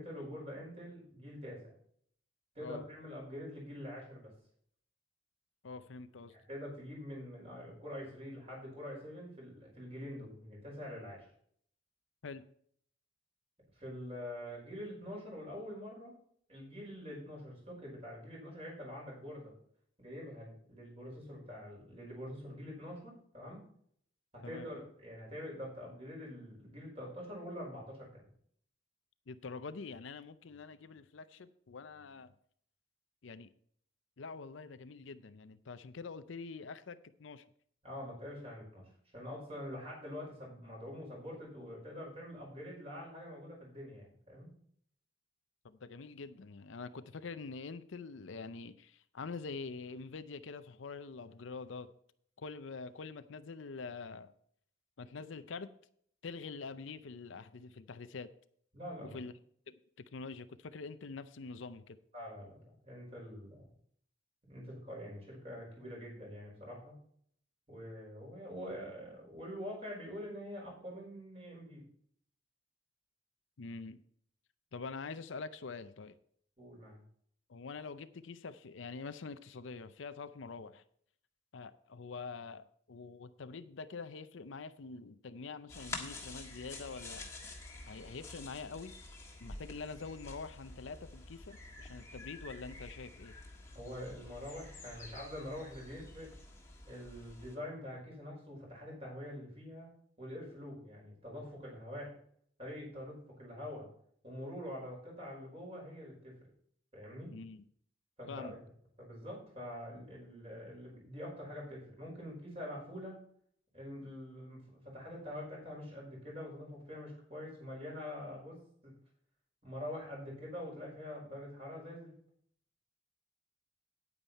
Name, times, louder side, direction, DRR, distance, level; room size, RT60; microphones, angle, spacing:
voice 1, 0.0-1.6 2.6-4.3 6.3-11.3 13.8-16.2 16.5-19.5 20.0-23.6 24.3-28.3 37.8-38.9 39.1-44.5 58.7-59.2 62.1-63.7 64.4-66.9 67.7-71.8 76.6-77.0 93.8-96.3 96.9-99.9 100.2-102.1 102.6-103.9 104.2-106.3 106.9-107.3 108.2-108.6 109.0-113.2 113.7-118.6 118.8-118.9 119.6-122.1, left 1 dB, 30° right, -2 dB, 5.0 m, -45 dB
voice 2, 5.6-6.3 12.2-12.4 24.4-24.7 29.3-32.3 33.2-33.5 34.2-37.4 45.6-51.9 52.4-54.3 55.0-55.7 56.2-58.3 59.0-59.3 59.7-62.0 73.6-74.0 74.7-76.1 77.5-80.8 81.5-87.3 87.9-88.9 89.4-93.3 107.3-107.6 108.3-108.5, left 4 dB, 75° left, 12 dB, 0.6 m, -45 dB
sound 1, 85.7-97.6, left 2 dB, 15° left, 1.5 m, -49 dB
9.5 x 9.0 x 4.2 m, 0.63 s
head